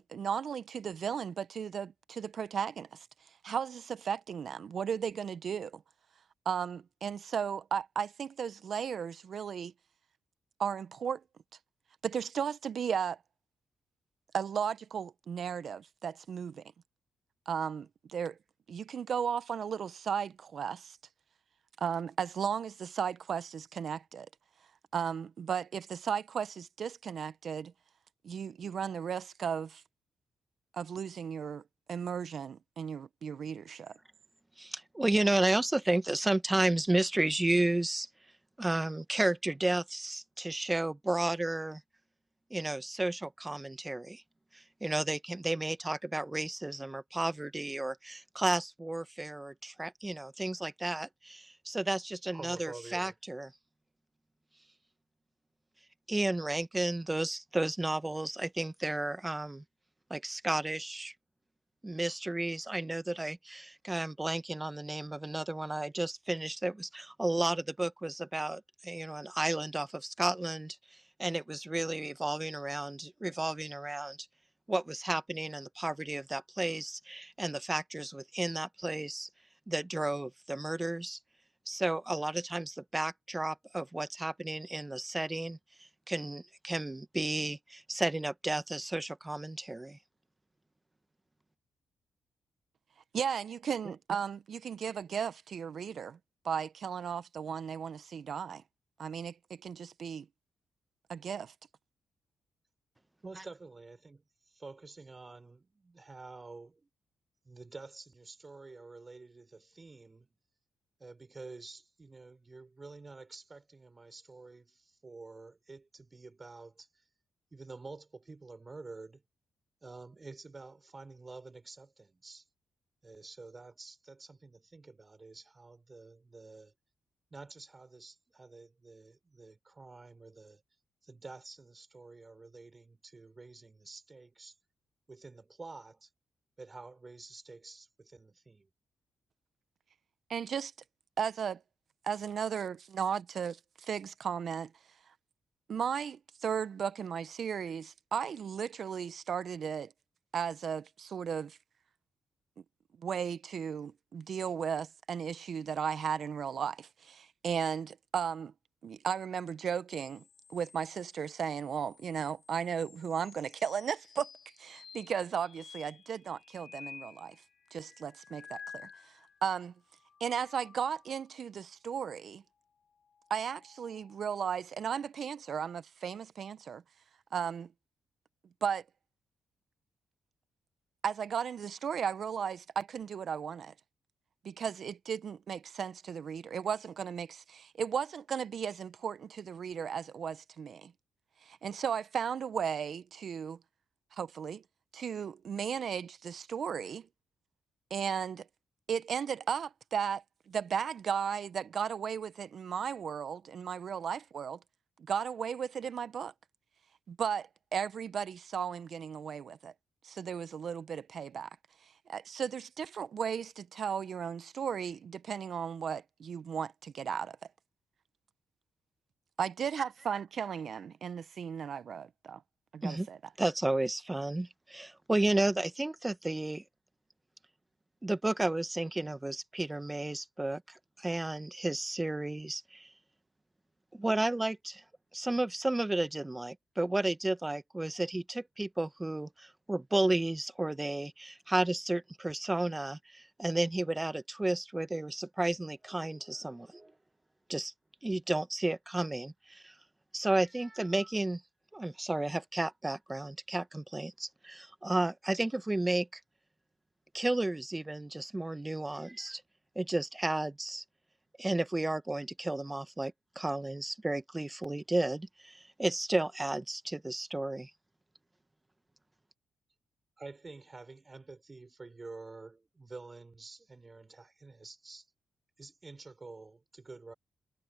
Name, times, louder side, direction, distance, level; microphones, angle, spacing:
voice 1, 0.0-3.1 3.4-5.8 6.4-9.7 10.6-11.2 12.0-13.2 14.3-16.6 17.5-18.4 18.7-21.0 21.8-24.3 24.9-27.7 28.2-29.8 30.7-31.6 31.9-33.9 93.1-96.2 96.4-98.6 99.0-99.3 99.6-100.2 101.1-101.5 140.3-140.7 141.2-141.6 142.0-144.7 145.7-149.9 150.3-151.6 153.0-158.5 158.8-160.2 160.5-164.3 164.6-167.3 167.7-168.9 169.4-169.7 170.2-172.4 173.3-176.8 177.3-177.7 178.6-178.8 181.0-183.7 184.4-190.9 191.4-193.6 194.1-194.6 194.9-197.1 197.9-198.4 198.9-204.6 205.0-206.3 207.1-209.7 210.0-211.5 212.1-217.4 219.4-222.4 222.7-223.2, right 7 dB, 65° right, 1.2 m, -35 dB
voice 2, 34.6-38.1 38.6-41.8 42.5-44.2 44.5-53.5 56.1-59.6 60.1-61.1 61.8-70.8 71.2-74.2 74.7-79.3 79.7-81.2 81.7-85.6 86.1-90.0 222.8-223.1 223.4-226.6 228.0-232.9 233.9-234.8 235.1-246.9 247.5-247.7 248.0-249.7 250.1-251.4 251.7-256.2 257.1-259.4 259.7-260.8 261.4-267.7, right 2 dB, 20° right, 1.6 m, -32 dB
voice 3, 52.3-53.1 93.8-93.9 103.2-106.8 107.4-110.4 111.0-117.1 117.5-119.2 119.8-122.5 123.0-126.7 127.3-130.6 131.0-134.6 135.1-136.1 136.6-138.7 270.2-275.1 275.6-277.1, right 3 dB, 35° right, 6.6 m, -49 dB
sound 1, 159.9-169.4 169.9-171.3 173.1-174.2, left 6 dB, 60° left, 3.8 m, -53 dB
supercardioid pair, 45°, 0 cm